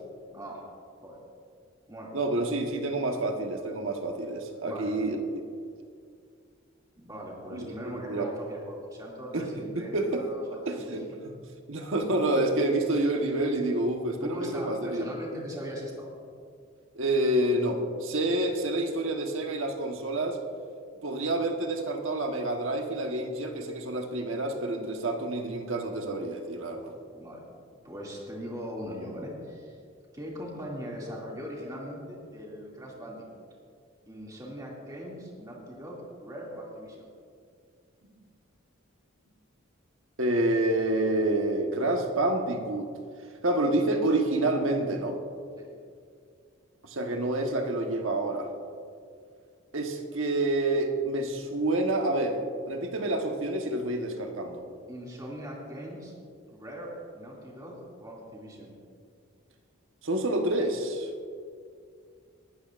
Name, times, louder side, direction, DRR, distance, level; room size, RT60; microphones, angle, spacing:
voice 1, 0.3-0.6 1.0-1.2 1.9-2.2 4.7-4.9 7.0-11.3 14.2-16.2 18.3-18.4 27.1-27.4 27.8-29.8 30.1-33.4 34.1-37.1 45.6-45.7 54.9-56.1 56.5-58.7, equal, 20° right, -4 dB, 2.4 m, -40 dB
voice 2, 2.1-5.2 7.5-8.2 9.3-9.5 9.7-10.2 10.6-11.3 11.7-15.1 16.9-20.4 21.0-26.9 40.2-42.9 43.4-45.2 46.8-48.5 49.7-52.4 52.7-54.6 60.0-61.1, right 1 dB, 75° right, 3 dB, 1.3 m, -28 dB
19.5 x 12.5 x 2.5 m, 2.2 s
head